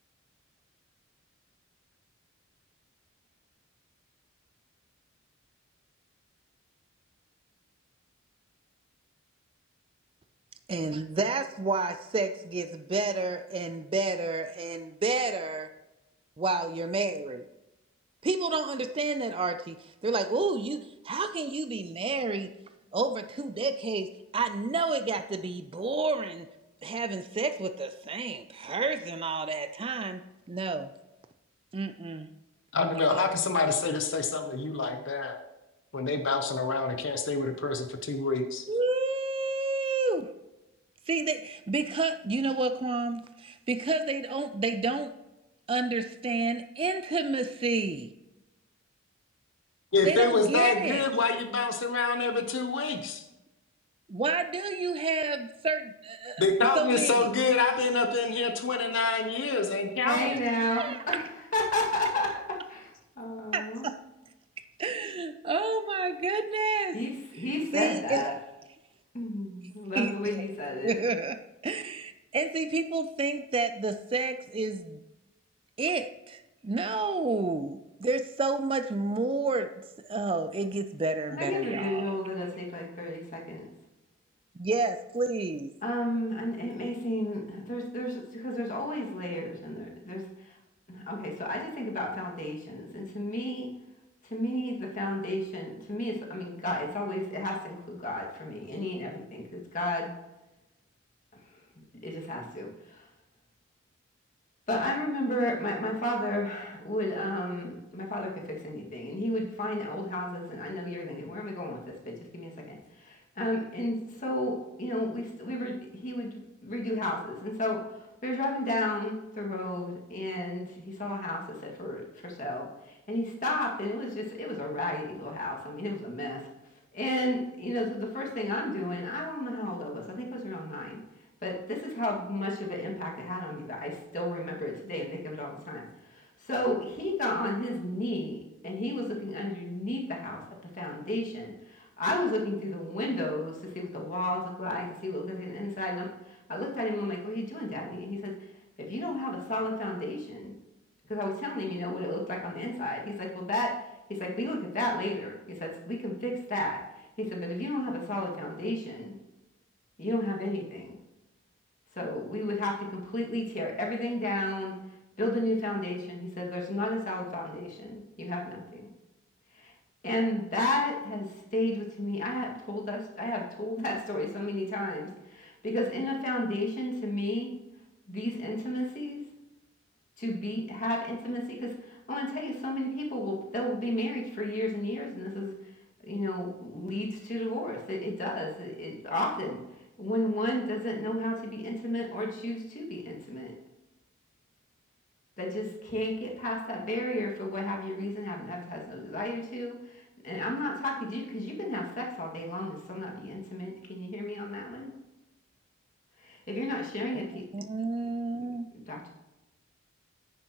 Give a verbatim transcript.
And that's why sex gets better and better and better while you're married. People don't understand that, Archie. They're like, oh, you, how can you be married over two decades? I know it got to be boring having sex with the same person all that time. No. Mm-mm. I don't know. How can somebody say to say something to you like that when they bouncing around and can't stay with a person for two weeks? Woo! See, they, because, you know what, Kwam? Because they don't, they don't understand intimacy. If they it was that good, why you bouncing around every two weeks? Why do you have certain... Uh, the company is so good. I've been up in here twenty-nine years. Ain't counting now. oh. oh my goodness. He, he said that. That's the way he said it. And see, people think that the sex is it. No. There's so much more. Oh, it gets better and better. I can do hold in a sleep like thirty seconds. Yes, please. Um, and it may seem there's there's because there's always layers and there, there's okay. So I just think about foundations, and to me, to me the foundation to me is I mean God. It's always it has to include God for me, any and everything, because God. It just has to. But I remember my my father would um my father could fix anything, and he would find old houses, and I know you're thinking, where am I going with this? But just give me a second. Um, and so, you know, we we were he would redo houses, and so we were driving down the road, and he saw a house that said for for sale, and he stopped, and it was just it was a raggedy little house. I mean, it was a mess. And you know, the first thing I'm doing, I don't know how old I was. I think I was around nine. But this is how much of an impact it had on me. But I still remember it today and think of it all the time. So he got on his knee, and he was looking underneath the house at the foundation. I was looking through the windows to see what the walls look like, to see what was inside them. I looked at him and I'm like, what are you doing, Daddy? And he says, if you don't have a solid foundation, because I was telling him, you know, what it looked like on the inside. He's like, well, that, he's like, we look at that later. He says, we can fix that. He said, but if you don't have a solid foundation, you don't have anything. So we would have to completely tear everything down, build a new foundation. He said, there's not a solid foundation. You have nothing. And that has stayed with me. I have told that, I have told that story so many times. Because in a foundation, to me, these intimacies, to be have intimacy, because I want to tell you, so many people will, they will be married for years and years, and this is, you know, leads to divorce. It, it does. It, it often. When one doesn't know how to be intimate or choose to be intimate. That just can't get past that barrier for what have you reason, haven't has no desire to. And I'm not talking to you because you can have sex all day long and still not be intimate. Can you hear me on that one? If you're not sharing it, people, mm. Doctor.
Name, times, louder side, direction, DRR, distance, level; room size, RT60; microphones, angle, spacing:
voice 1, 10.7-15.7 16.4-17.4 18.2-22.5 22.9-26.5 26.8-30.2 30.5-30.9 31.7-32.3 38.7-40.3 41.1-45.1 45.7-48.1 50.0-51.0 54.1-56.4 56.7-57.3 60.7-61.2 63.5-63.9 64.8-66.9 67.4-68.2 69.9-70.5 70.8-75.0 75.8-79.7 80.1-82.1 84.6-85.7 207.3-208.7, right 3 dB, 25° right, 10 dB, 0.4 m, -30 dB
voice 2, 32.7-35.4 35.9-38.7 49.9-53.2 56.4-60.2, left 3 dB, 70° left, 6 dB, 0.8 m, -27 dB
voice 3, 60.0-61.2 61.5-62.3 62.7-63.9 66.9-68.3 69.1-71.0 81.3-83.7 85.8-90.6 90.9-93.7 94.2-100.1 101.5-101.6 102.0-103.1 104.7-126.5 126.9-131.0 131.4-138.4 138.6-140.4 140.7-148.5 148.8-150.5 151.1-159.2 160.0-161.0 161.9-164.8 165.2-168.9 169.5-169.7 170.0-177.5 178.1-179.2 180.2-185.7 186.0-189.6 190.0-193.5 195.4-204.9 206.2-207.4 208.7-209.1, left 1 dB, 40° left, -1 dB, 2.0 m, -33 dB
9.9 x 9.6 x 3.0 m, 0.98 s
head